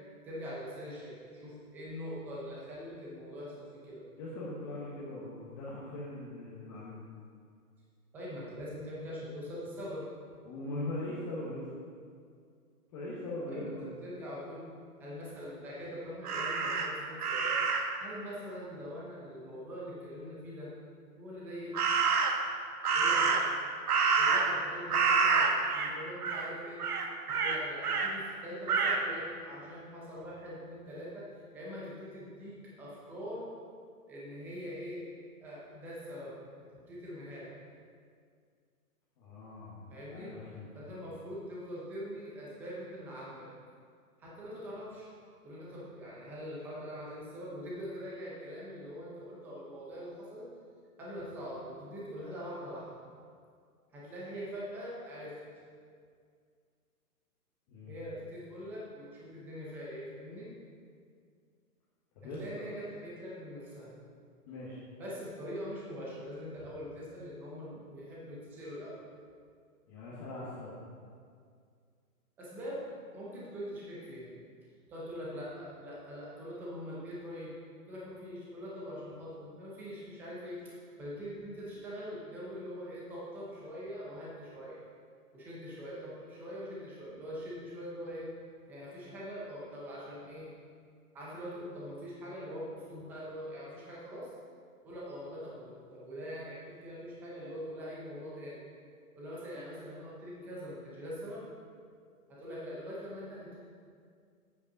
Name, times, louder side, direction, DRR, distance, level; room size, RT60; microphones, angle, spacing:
voice 1, 0.3-4.0 8.1-10.1 13.5-13.7 14.0-14.7 15.0-17.5 18.0-20.7 21.2-21.8 22.9-23.4 24.2-26.8 27.3-33.5 34.1-35.1 35.4-36.4 36.7-37.5 39.9-40.3 40.7-43.5 44.2-45.1 45.4-50.5 51.0-53.0 53.9-55.4 57.9-60.5 62.2-64.0 65.0-69.0 72.4-72.8 73.1-74.3 74.9-77.5 77.9-84.8 85.3-88.3 88.7-90.5 91.1-94.3 94.8-98.6 99.1-101.5 102.3-103.6, equal, 5° right, -6 dB, 0.7 m, -43 dB
voice 2, 4.2-7.0 10.4-11.7 12.9-14.0 39.2-39.8 40.1-41.0 57.7-58.0 62.1-62.7 64.5-64.8 69.9-70.8, left 1 dB, 20° left, -7 dB, 1.2 m, -41 dB
Crow, 16.2-18.0 21.7-22.5 22.8-24.6 24.9-25.9 26.2-26.5 26.8-28.1 28.7-29.0, right 5 dB, 70° right, 1.3 m, -28 dB
8.4 x 8.4 x 5.2 m, 2.2 s
hypercardioid pair, 160°, 47 cm